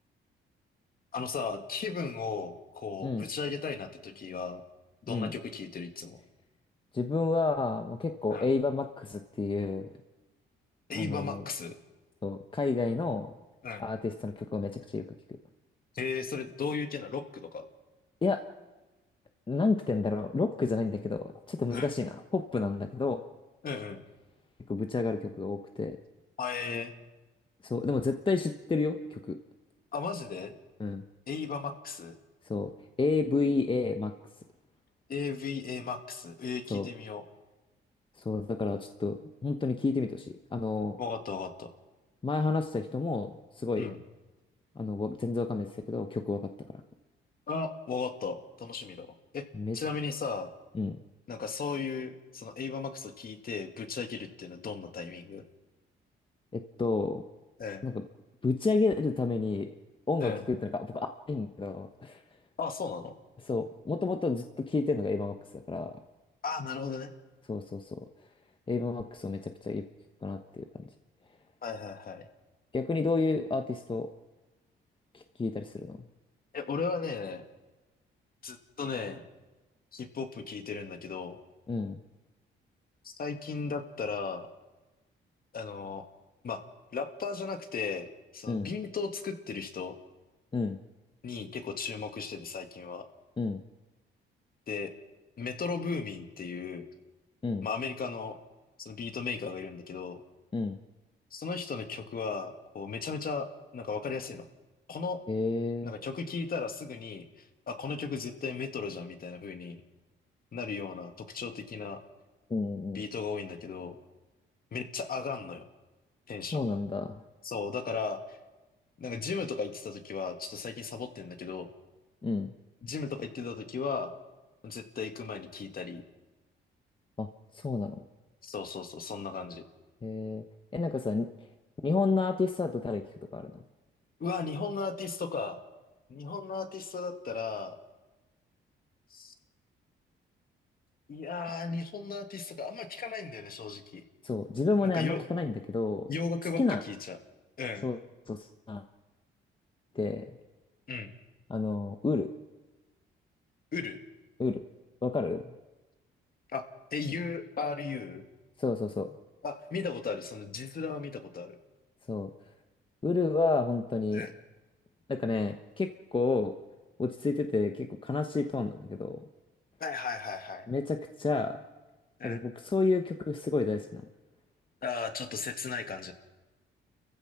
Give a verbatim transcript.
あのさ、気分をこう、ぶうん。ち上げたいなって時は、どんなうん。曲聴いてるいつも？自分はもう結構エイバーマックスっていう、あエイバーマックの、ス。そう海外のうん。アーティストの曲をめちゃくちゃよく聞く。えー、それどういう系なの？ロックとか？いや、なんて言うんだろう、ロックじゃないんだけど、ちょっとうん。難しいな。ポップなんだけど、うんうん。結構ぶち上がる曲が多くて、あ、えそう、でも絶対知ってるよ、曲。ー、あ、マジで？うん。エイバーマックス？ そう、エーブイエーマックス。エーブイエーマックス。えー、聞いてみそよう。そう、だからちょっと本当に聞いてみてほしい。あう。の、わかったわかった。前話した人もすごい、うん。あの、全然わかんないですけど、曲わかったから。あ、わかった。楽しみだわ。え、めちなみにさ、うん。なんかそういう、そのエイバーマックスを聞いてぶち上げるっていうのはどんなタイミング？えっと、なんか、えぶち上げるために音楽聴くっえ。てのが、僕、あ、いいんだけど、あ、そうなの？そう、もともとずっと聴いてるのがエイバーマックスだから、あ、なるほどね。そうそうそう、エイバーマックスをめちゃくちゃよく聴くかなっていう感じ。はいはいはい。逆にどういうアーティストを聴いたりするの？え、俺はね、ずっとね、ヒップホップ聞いてるんだけど、うん、最近だったら、あの、まあ、ラッパーじゃなくて、そのビーうん、トを作ってる人うん、に結構注目してて最近は。うん、で、メトロブーミンっていう、まあ、アうん、メリカのそのビートメーカーがいるんだけど、うん。その人の曲は、こうめちゃめちゃ、なんかわかりやすいの。こえの、なんかー、曲聴いたらすぐに、あ、この曲絶対メトロじゃんみたいな風になるような特徴的なうん、うん。ビートが多いんだけど、めっちゃ上がんのよ。テンションが。そうなんだ。そう、だから、なんかジムとか行ってた時は、ちょっと最近サボってんだけど、うん。ジムとか行ってた時は、絶対行く前に聴いたり、あ、そうなの。そうそうそう、そんな感じ。えー、え、なんかさ、に日本のアーティストだと誰聞くとかあるの？うわ、日本のアーティストか。日本のアーティストだったら、いやー、日本のアーティストがあんま聞かないんだよね、正直。そう、自分もね、あんまなんかよ、聞かないんだけど、洋楽ばっか好きな、聞いちゃう。うん。そうそうそう、あって、うん。あの、ウル、ウル。ウル、わかる？あ、え、ユーアールユー？ そうそうそう。あ、見たことある。その字面は見たことある。そう。ウルは本当に、なんかね、結構落ち着いてて、結構悲しいトーンなんだけど、はいはいはいはい。めちゃくちゃ、なんか僕うん。そういう曲すごい大好きなの。ああ、ちょっと切ない感じ。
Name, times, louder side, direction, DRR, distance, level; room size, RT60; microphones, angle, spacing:
voice 1, 1.1-4.6 5.1-6.2 8.3-8.5 10.9-11.8 13.6-13.9 15.9-17.6 21.7-21.9 23.6-24.0 26.4-26.9 29.9-30.5 31.3-32.2 35.1-37.2 41.0-41.7 43.8-44.0 47.5-49.1 49.3-49.5 49.7-50.5 51.3-55.4 57.6-57.9 60.2-60.4 62.6-63.1 66.4-67.1 71.6-72.3 76.5-77.4 78.4-79.2 79.9-81.4 83.0-84.5 85.5-86.0 86.4-86.6 86.9-90.0 91.2-93.0 94.7-94.9 95.4-96.8 97.6-98.4 98.8-100.2 101.3-103.5 103.7-104.4 104.9-105.2 105.8-109.8 110.5-112.0 112.9-114.0 114.7-115.7 116.3-116.7 117.4-118.4 119.0-121.7 122.8-124.1 124.6-126.0 128.4-129.6 134.2-135.6 136.1-137.8 139.1-139.3 141.1-144.0 144.8-145.2 146.1-147.2 147.6-147.9 150.9-151.1 153.7-154.0 156.5-156.6 156.9-158.3 159.4-161.6 164.1-164.3 169.8-170.7 172.2-172.4 174.8-176.1, left 5 dB, 45° left, 6 dB, 2.3 m, -36 dB
voice 2, 6.9-9.9 10.9-11.4 12.2-13.3 13.8-15.0 18.2-18.4 19.5-23.2 24.7-26.0 27.6-29.4 30.8-31.0 32.4-32.7 33.0-34.1 36.7-36.9 38.2-41.0 42.2-43.9 44.8-46.8 49.5-49.8 50.7-51.0 56.5-57.2 57.8-58.0 58.4-59.7 60.1-62.2 63.4-65.4 65.7-66.0 67.5-68.0 68.7-69.8 70.2-70.7 72.7-74.1 75.1-76.0 81.7-82.0 88.5-88.7 90.5-90.8 93.4-93.6 97.4-97.7 100.5-100.8 105.3-105.9 112.5-113.0 116.5-117.1 122.2-122.5 127.2-128.0 130.0-130.4 130.7-131.3 131.8-133.0 133.3-133.5 144.2-146.1 146.6-146.8 147.8-148.0 148.3-148.8 149.9-150.3 151.5-152.3 154.4-154.6 155.0-155.5 158.6-159.1 162.1-162.3 163.0-164.3 165.1-166.5 167.0-169.2 170.7-171.6 172.2-174.0, left 3 dB, 25° left, 6 dB, 1.2 m, -30 dB
29.5 x 15.0 x 6.0 m, 1.2 s
cardioid pair, 90°, 20 cm